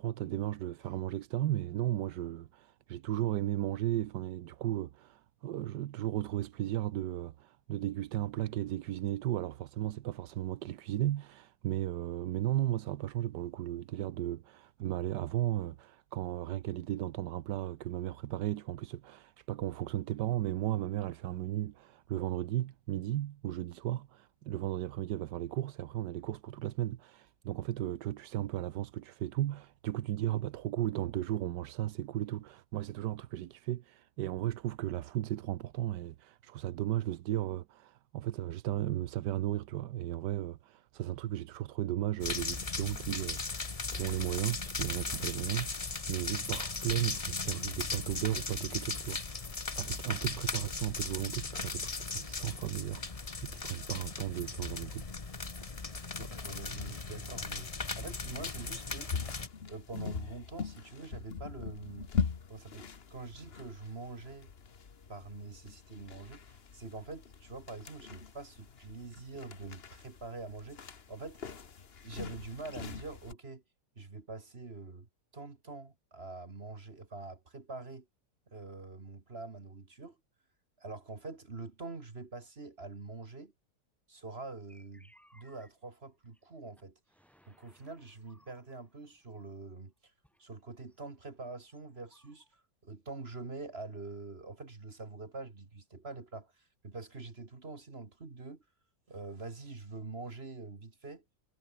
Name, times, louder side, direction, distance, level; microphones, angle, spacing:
voice 1, 0.0-55.1, right 13 dB, 85° right, 1.4 m, -35 dB
sound 1, 42.2-59.5, left 4 dB, 25° left, 1.1 m, -38 dB
sound 2, 56.2-73.3, left 6 dB, 40° left, 1.4 m, -42 dB
voice 2, 56.2-57.7 58.0-59.1 59.7-64.5 65.1-71.5 72.0-73.6 74.0-78.1 78.5-80.2 80.8-83.5 84.1-87.0 87.5-90.1 90.4-98.6 99.1-101.2, right 3 dB, 35° right, 2.3 m, -45 dB
sound 3, 84.6-85.7 86.0-86.5 86.8-86.9 87.1-89.6 90.2-92.5, equal, ahead, 6.8 m, -66 dB
omnidirectional pair, 1.8 m